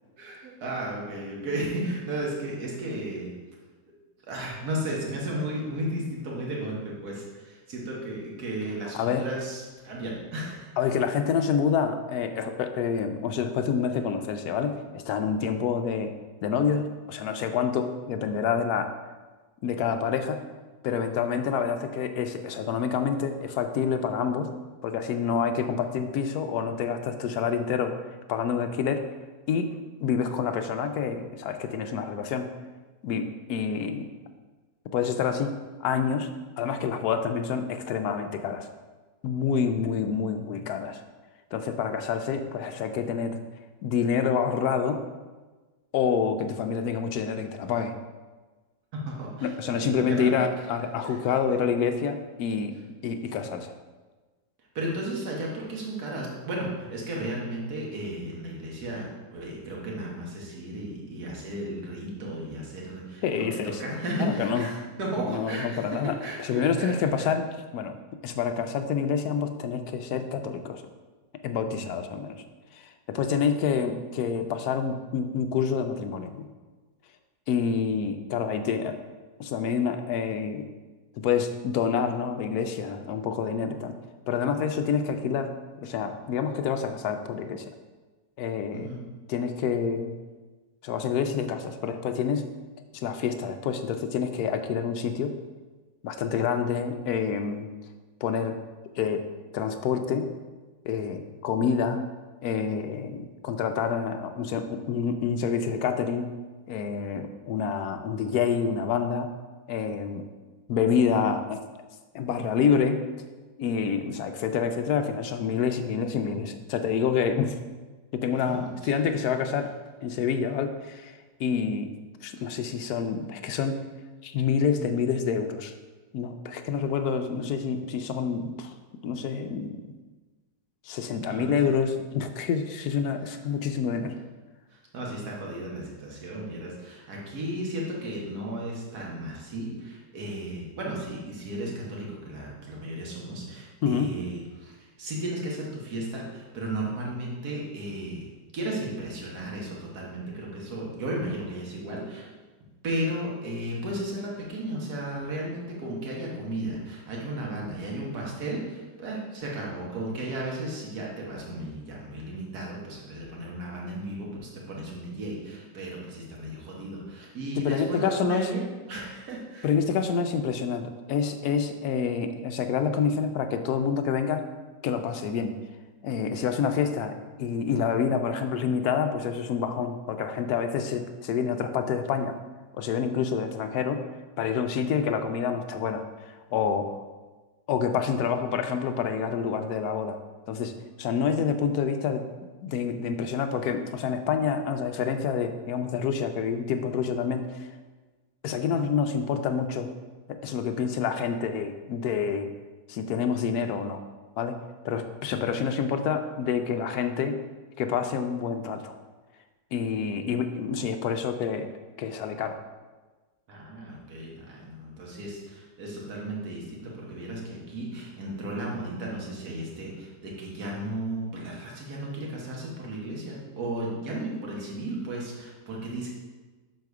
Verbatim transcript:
Ah, okey, okey. No, es que es que, ah, no sé, se me hace muy muy distinto, muy de golpe, pues, siento que que las A ver, culturas cambian. a ver, que la gente no se muda, eh, eh, eh, o sea, después de un mes de conocerse, ¿vale? Está en un tiempo de, de novios, o sea, no sé cuánto, dependerá de la, de cada pareja, pero eventualmente la verdad es que es, es económicamente es factible para ambos, porque así no hay que compartir piso o no te gastas tu salario entero pagando un alquiler y vives con la persona que sabes que tienes una relación. Vi- Y puedes estar así años, además que las bodas también son extremadamente caras, muy, muy, muy, muy caras. Entonces, para casarse, pues hay que tener dinero ahorrado o que tu familia tenga mucho dinero y que te la pague. No, o sea, no es simplemente ir a, Literalmente. a, a juzgado, ir a la iglesia y, y- y casarse. Pero entonces, ¿allá por qué son caras? Bueno, es que realmente, eh, en la iglesia, eh, creo que nada más es ir y y hacer el rito y hacer ¿Qué lo que toca. dices? Claro que no. No, No. no, no para nada. O sea, primero tienes que pasar, bueno, es para casarte en iglesia ambos tenéis que ser católicos, eh, bautizados al menos. Después tenéis que, que pasar un, un- un curso de matrimonio. Y claro, ahí te, o sea, también eh, tú puedes donar, ¿no? A la iglesia un poco de dinero y tal. Pero además de eso tienes que alquilar, o sea, digamos que te vas a casar por la iglesia. Ujú. Eh, tienes que, o sea, vas a la iglesia y te casas, pero después tienes la fiesta después, entonces tienes que alquilar un sitio bastante grande, eh, poner eh, transporte, eh, comida, eh, contratar a un, ser- un- un servicio de catering, eh, una, un D J, una banda, eh, bebida en barra libre, y, o sea, etcétera, etcétera. Al final son miles y miles y miles. O sea, te digo que yo tengo una estudiante que se va a casar en Sevilla, ¿vale? Y pues, no sé si son, es que son miles de miles de euros. No, pero es que no recuerdo, no sé si, si son, no sé, sesenta mil Híjole. euros. Es que es, una, es muchísimo dinero. No, sí está jodida la situación, vieras. Aquí siento que no es tan así. Eh, bueno, si, si eres católico, que la, que la mayoría somos, Ujú. eh, sí tienes que hacer tu fiesta, pero normalmente eh, quieres impresionar eso totalmente. Creo que eso, yo me imagino que ya es igual, pero eh, puedes hacerla pequeña, o sea, realmente con que haya comida, haya una banda y haya un pastel, eh, se acabó. Con que haya a veces si ya te vas muy, ya muy limitado, pues en vez de poner una banda en vivo, pues te pones un D J, pero pues sí está medio jodido. Sí, Y pero en este después del caso no es, pastel, pero en este caso no es impresionar, es, es eh, o sea, crear las condiciones para que todo el mundo que venga, que lo pase bien. Eh, si vas a una fiesta y, y la bebida, por ejemplo, es limitada, pues eso es un bajón, porque la gente a veces se, se viene a otras partes de España o se viene incluso del extranjero para ir a un sitio y que la comida no esté buena. O, o que pasen trabajo, por ejemplo, para llegar al lugar de la boda. Entonces, o sea, no es desde el punto de vista de, de impresionar, porque, o sea, en España, a diferencia de, digamos, de Rusia, que viví un tiempo en Rusia también, pues aquí no nos importa mucho eso lo que piense la gente de, de si tenemos dinero o no, ¿vale? Pero, pero sí nos importa de que la gente que pase un buen rato. Y, y sí, es por eso que, que sale caro. ah, ok, ay, no, entonces sí es, es totalmente distinto porque vieras que aquí entró la modita, no sé si ahí esté, de que ya no, pues la raza ya no quiere casarse por la iglesia, o ya ni por el civil, pues, porque dice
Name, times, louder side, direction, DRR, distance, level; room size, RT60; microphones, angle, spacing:
voice 1, 0.2-3.4 4.3-10.7 48.9-49.5 49.8-50.6 51.0-51.2 54.7-67.3 71.7-71.8 88.7-89.0 118.3-118.9 131.3-131.5 134.7-152.3 152.8-169.7 213.5-226.1, right 1 dB, 60° right, -3 dB, 1.8 m, -34 dB
voice 2, 8.9-9.3 10.8-16.1 16.4-18.9 19.6-20.4 20.8-24.5 24.8-27.9 28.3-29.0 29.5-29.7 30.0-32.5 33.0-34.1 34.9-36.3 36.6-38.7 39.2-41.0 41.5-43.4 43.8-45.0 45.9-47.9 49.4-52.8 53.0-53.7 63.2-63.8 64.2-64.6 65.2-66.1 66.4-68.0 68.2-70.8 71.4-72.4 72.7-76.5 77.5-79.0 79.4-80.7 81.1-83.9 84.3-87.7 88.4-88.9 89.3-90.1 90.8-92.5 92.9-95.4 96.0-97.7 98.2-98.6 99.0-99.2 99.5-100.3 100.8-102.0 102.4-106.3 106.7-109.3 109.7-110.2 110.7-111.6 112.1-113.1 113.6-117.6 118.1-119.7 120.0-121.1 121.4-121.9 122.2-123.8 124.2-125.7 126.1-128.7 129.0-129.8 130.8-134.2 143.8-144.1 167.6-168.5 169.6-174.5 174.8-175.6 176.0-182.4 182.7-184.1 184.4-187.0 187.7-190.2 190.5-190.7 191.0-192.2 192.6-197.7 198.4-199.9 200.3-202.5 202.9-204.0 204.4-204.6 204.8-207.4 207.8-208.9 209.7-211.7 212.0-212.6, left 7 dB, 70° left, 7 dB, 1.0 m, -27 dB
6.5 x 4.2 x 4.7 m, 1.3 s
omnidirectional pair, 1.9 m